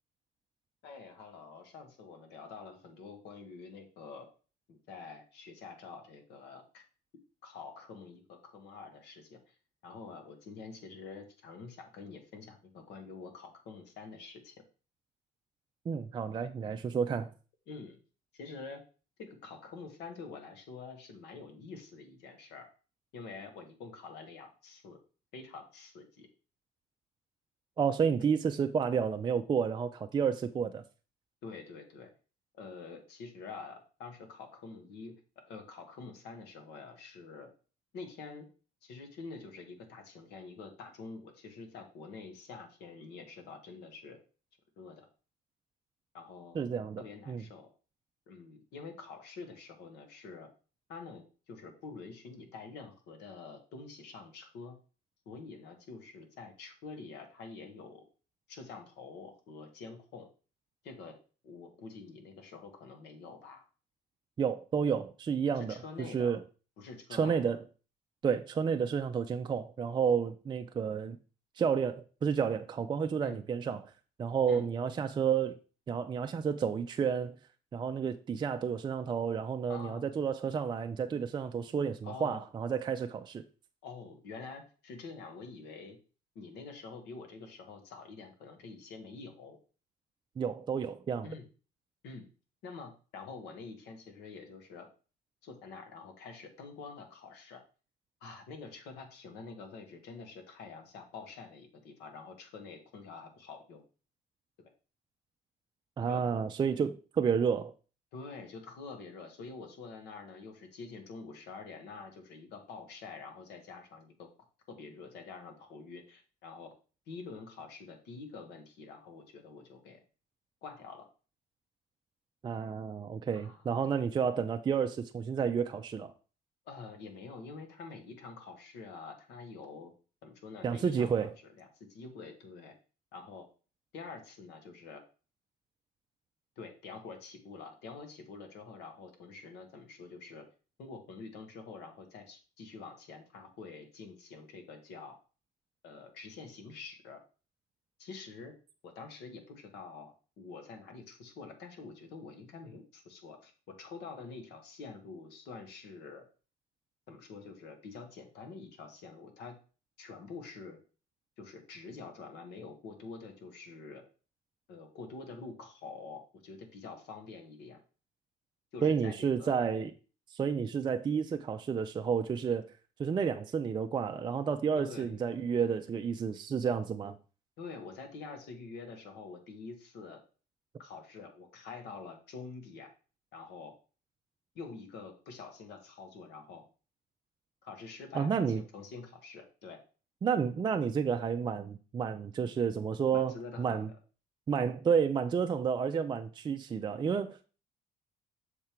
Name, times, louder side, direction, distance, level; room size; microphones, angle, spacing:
voice 1, 0.8-4.3 4.7-6.8 7.4-9.5 9.8-14.5 17.7-18.0 18.3-18.8 19.2-22.7 23.1-25.0 25.3-26.3 31.4-32.1 32.5-35.1 35.5-37.5 37.9-38.5 38.8-44.2 44.8-45.1 46.1-46.6 47.0-47.7 48.3-50.5 50.9-54.8 55.2-58.0 58.5-60.3 60.8-61.2 61.4-63.6 65.6-66.4 66.8-67.6 73.2-73.4 74.5-74.7 79.7-80.0 82.0-82.4 83.8-86.0 86.3-89.6 91.2-91.4 92.0-92.3 92.6-94.9 95.4-97.6 98.2-103.8 104.6-104.7 106.1-106.3 108.1-114.3 114.7-116.7 117.1-120.0 120.6-121.1 123.3-123.6 123.9-124.0 126.7-129.9 130.2-131.3 131.6-132.7 133.1-133.5 133.9-135.0 136.6-140.5 140.8-145.2 145.8-147.2 148.0-148.5 148.8-156.2 157.1-159.6 160.0-160.8 161.4-164.0 164.7-167.8 168.7-169.6 174.7-175.2 177.6-180.2 180.8-182.9 183.3-183.7 184.5-186.6 187.6-189.8 193.1-194.0, left 4 dB, 80° left, 1.4 m, -47 dB
voice 2, 15.9-17.3 27.8-30.8 46.5-47.4 64.4-65.7 66.1-66.4 67.1-67.6 68.2-71.2 71.6-73.9 74.2-75.6 75.9-77.4 77.7-83.4 90.4-91.3 106.0-107.7 122.4-126.1 130.6-131.3 168.8-169.9 170.3-172.7 173.0-177.2 188.1-188.6 190.2-193.9 194.5-197.5, right 6 dB, 25° right, 0.4 m, -31 dB
6.6 x 3.6 x 4.4 m
cardioid pair, 110°, 17 cm